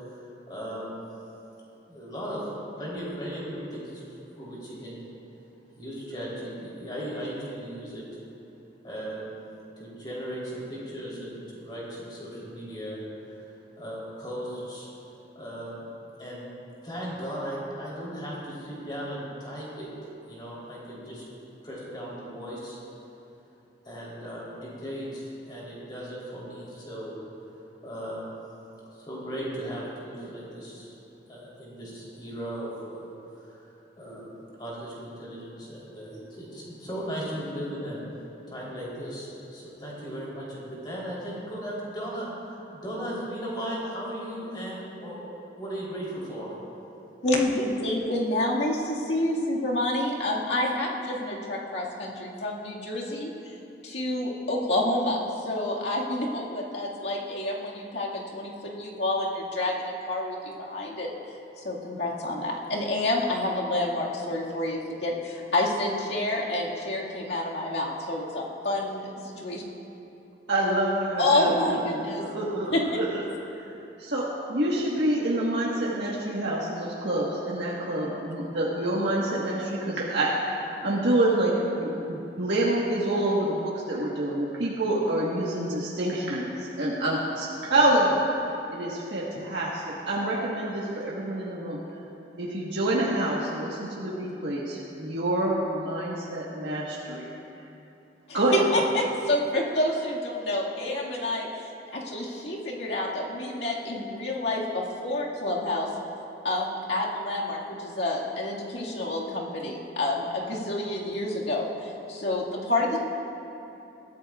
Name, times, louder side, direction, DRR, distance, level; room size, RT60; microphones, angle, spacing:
voice 1, 0.5-1.0 1.9-2.5 2.8-4.0 4.4-5.0 5.8-8.0 8.8-9.4 9.8-13.0 13.3-13.4 13.8-14.9 15.3-15.9 16.2-16.5 16.8-19.9 20.3-21.2 21.6-22.8 23.9-27.1 27.8-28.3 28.9-30.9 31.3-33.1 33.4-33.7 34.0-38.0 38.5-46.6, equal, 25° left, -6 dB, 3.5 m, -37 dB
voice 2, 47.2-53.3 53.8-61.1 61.6-69.6 71.2-72.2 72.7-73.0 98.3-105.9 106.4-113.0, left 1 dB, 75° left, -4 dB, 2.0 m, -28 dB
voice 3, 70.5-73.0 74.0-88.3 88.7-91.8 92.4-97.3 98.3-98.6, right 1 dB, 75° right, -6 dB, 1.5 m, -27 dB
21.5 x 13.5 x 2.4 m, 2.9 s
head